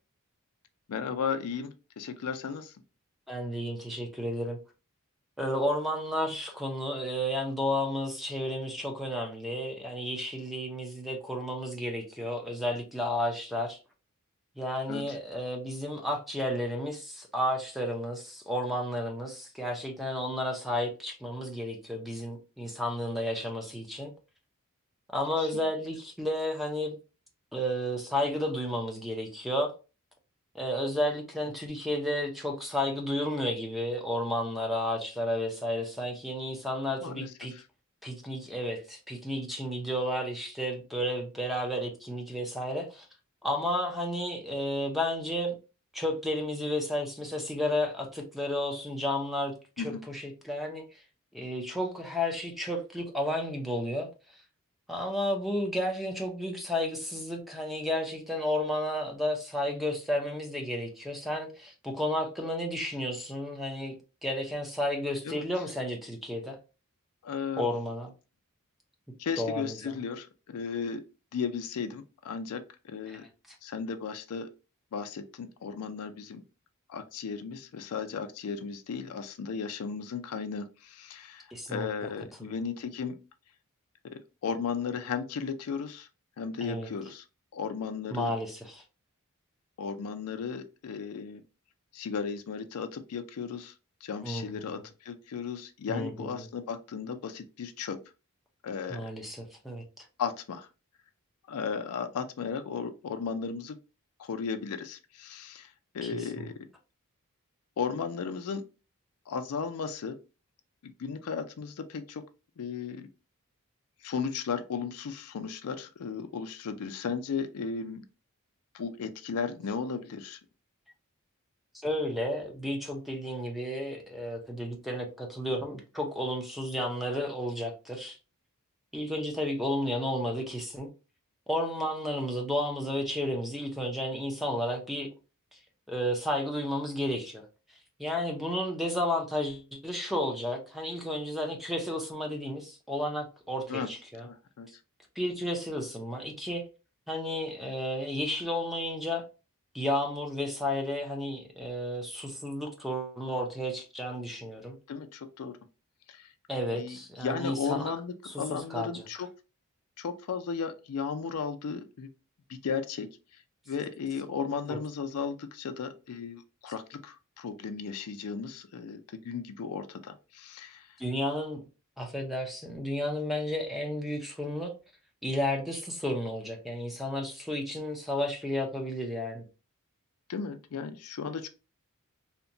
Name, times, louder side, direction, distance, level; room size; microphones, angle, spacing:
voice 1, 0.9-2.7 14.9-15.2 25.5-25.6 37.0-37.6 49.8-50.0 65.3-65.4 67.2-67.7 69.2-71.0 71.3-73.2 73.6-74.5 74.9-76.4 76.9-83.2 84.1-86.1 86.4-87.2 87.5-88.3 89.8-91.4 91.9-93.7 94.0-98.0 98.6-99.0 100.2-100.7 101.5-103.8 104.2-106.5 107.8-108.6 109.3-110.1 110.8-112.2 112.6-113.1 114.0-118.0 118.7-120.4 143.7-143.9 144.2-144.7 154.9-155.6 156.1-156.3 156.7-159.3 160.0-162.1 162.5-163.1 163.7-170.9 180.3-181.5, left 6 dB, 80° left, 0.4 m, -35 dB
voice 2, 3.3-4.6 5.4-13.8 14.6-24.1 25.1-27.0 27.5-29.7 30.5-37.5 38.0-43.1 43.4-45.5 45.9-50.8 51.3-54.4 54.9-64.0 64.2-66.6 67.6-68.1 69.4-69.9 73.1-73.3 81.5-82.1 82.4-82.6 86.6-86.9 88.1-88.8 94.2-94.8 95.9-96.4 98.9-100.1 106.0-106.4 121.7-128.2 128.9-130.9 131.5-135.1 135.5-135.6 135.9-137.4 138.0-144.3 144.7-144.8 145.2-146.6 147.1-149.2 149.7-154.8 156.5-157.9 158.2-159.0 164.7-164.8 171.0-171.6 172.0-174.7 175.2-179.4, left 1 dB, ahead, 0.5 m, -32 dB
2.8 x 2.2 x 2.6 m
head